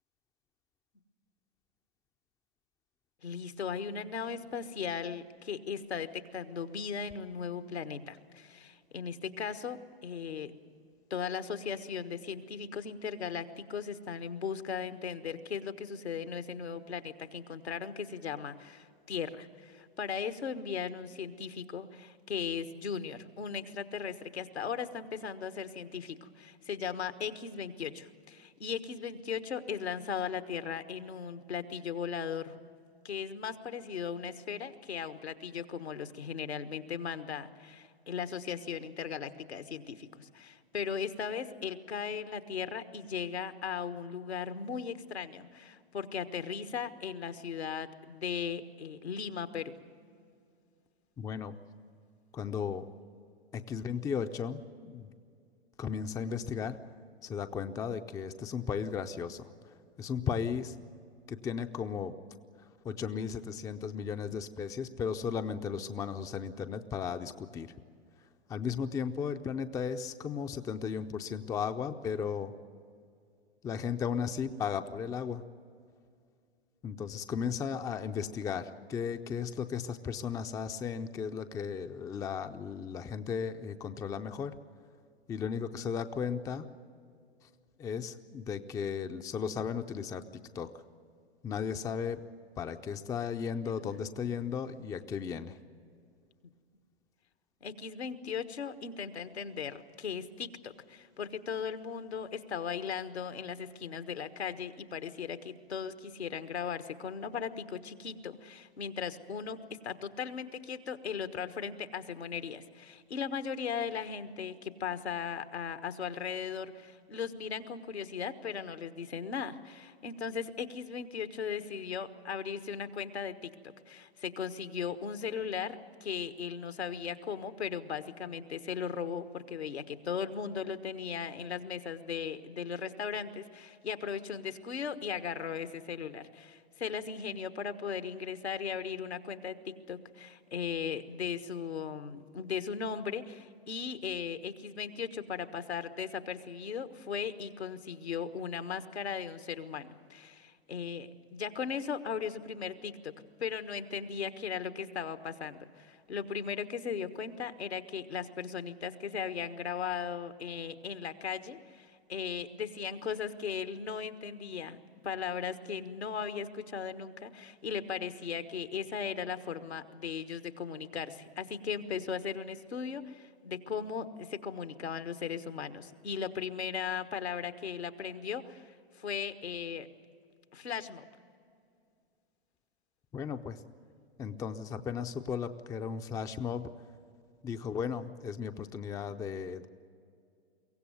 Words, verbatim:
Listo, hay una nave espacial que está detectando vida en un nuevo planeta. En este caso, eh, toda la Asociación de Científicos Intergalácticos están en busca de entender qué es lo que sucede en ese nuevo planeta que encontraron que se llama Tierra. Para eso envían un científico que es Junior, un extraterrestre que hasta ahora está empezando a ser científico. Se llama equis veintiocho. Y equis veintiocho es lanzado a la Tierra en un platillo volador que es más parecido a una esfera que a un platillo como los que generalmente manda la Asociación Intergaláctica de Científicos. Pero esta vez él cae en la Tierra y llega a un lugar muy extraño, porque aterriza en la ciudad de eh, Lima, Perú. Bueno, cuando equis veintiocho comienza a investigar, se da cuenta de que este es un país gracioso. Es un país que tiene como ocho mil setecientos millones de especies, pero solamente los humanos usan Internet para discutir. Al mismo tiempo, el planeta es como setenta y uno por ciento agua, pero la gente aún así paga por el agua. Entonces comienza a investigar qué, qué es lo que estas personas hacen, qué es lo que la, la gente eh, controla mejor. Y lo único que se da cuenta es de que solo saben utilizar TikTok. Nadie sabe para qué está yendo, dónde está yendo y a qué viene. equis veintiocho intenta entender qué es TikTok, porque todo el mundo está bailando en las esquinas de la calle y pareciera que todos quisieran grabarse con un aparatico chiquito, mientras uno está totalmente quieto, el otro al frente hace monerías. Y la mayoría de la gente que pasa a, a su alrededor los miran con curiosidad, pero no les dicen nada. Entonces equis veintiocho decidió abrirse una cuenta de TikTok. Se consiguió un celular que él no sabía cómo, pero básicamente se lo robó porque veía que todo el mundo lo tenía en las mesas de, de los restaurantes y aprovechó un descuido y agarró ese celular. Se las ingenió para poder ingresar y abrir una cuenta de TikTok eh, de, su, de su nombre y eh, equis veintiocho, para pasar desapercibido, fue y consiguió una máscara de un ser humano. Eh, ya con eso abrió su primer TikTok, pero no entendía qué era lo que estaba pasando. Lo primero que se dio cuenta era que las personitas que se habían grabado eh, en la calle eh, decían cosas que él no entendía, palabras que no había escuchado nunca, y le parecía que esa era la forma de ellos de comunicarse. Así que empezó a hacer un estudio de cómo se comunicaban los seres humanos. Y la primera palabra que él aprendió fue eh, flashmob. Bueno, pues entonces apenas supo la, que era un flashmob, dijo, bueno, es mi oportunidad de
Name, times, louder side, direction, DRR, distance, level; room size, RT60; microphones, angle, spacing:
voice 1, 3.2-10.5 11.1-32.6 33.0-49.7 97.6-109.6 109.8-123.5 123.9-153.1 153.4-164.8 165.0-179.9 180.5-181.1, left 7 dB, 80° left, 10 dB, 1.4 m, -37 dB
voice 2, 51.2-51.5 52.3-52.9 53.5-55.1 55.8-56.8 57.2-60.8 61.3-62.2 62.8-67.7 68.5-72.5 73.6-75.4 76.8-84.6 85.3-86.7 87.8-90.7 91.4-92.2 92.6-95.6 183.1-183.6 184.2-186.7 187.4-189.7, left 7 dB, 10° left, 8 dB, 0.5 m, -35 dB
23.0 x 16.5 x 9.3 m, 2.3 s
hypercardioid pair, 120°, 32 cm